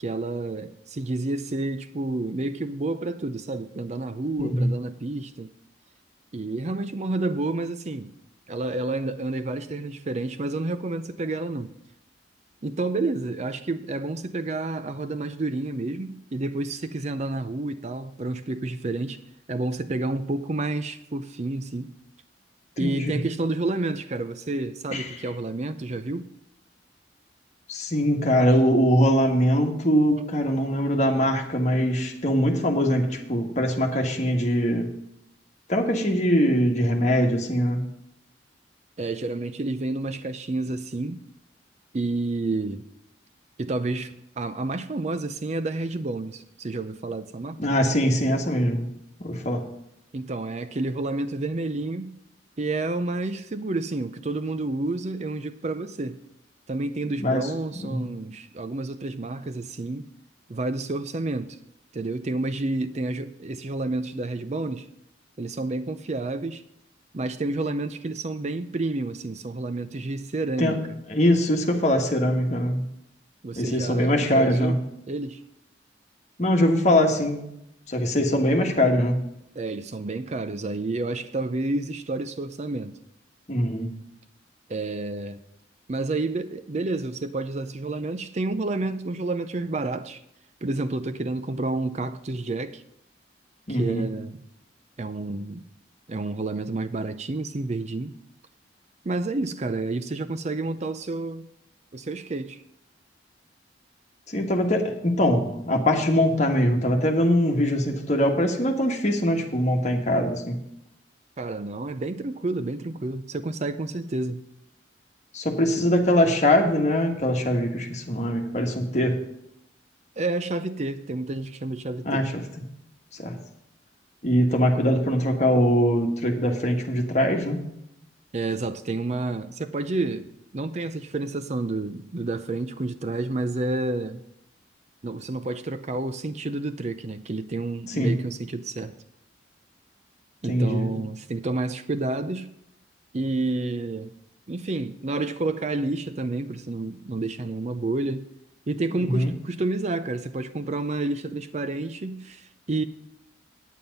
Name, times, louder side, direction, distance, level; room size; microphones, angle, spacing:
voice 1, 0.0-5.5 6.3-8.1 8.5-11.7 12.6-19.2 19.5-21.9 22.8-26.3 39.0-41.2 41.9-42.9 43.6-47.6 50.1-52.1 52.6-56.2 56.7-60.1 60.5-61.6 61.9-64.9 65.4-66.6 67.1-70.8 73.4-74.8 75.1-75.4 79.6-83.0 84.7-85.4 85.9-90.2 90.6-92.8 93.7-94.4 95.0-95.7 96.1-98.1 99.0-101.5 101.9-102.6 111.4-114.4 120.2-122.3 128.3-134.2 135.0-138.9 140.4-142.5 143.1-144.1 144.5-148.3 148.7-152.8, right 2 dB, 40° right, 0.5 m, -29 dB
voice 2, 22.8-23.2 24.9-25.0 27.7-34.9 35.7-37.8 47.6-48.9 49.2-49.7 57.2-57.5 57.8-58.1 70.6-70.8 71.1-72.8 73.5-74.8 76.4-77.4 77.9-79.2 83.5-83.9 93.7-94.1 104.3-110.6 115.3-119.2 122.0-122.4 123.1-123.4 124.2-127.6 138.0-138.1 140.4-141.0 148.9-149.3, equal, 40° left, 1.6 m, -22 dB
9.4 x 8.8 x 5.3 m
head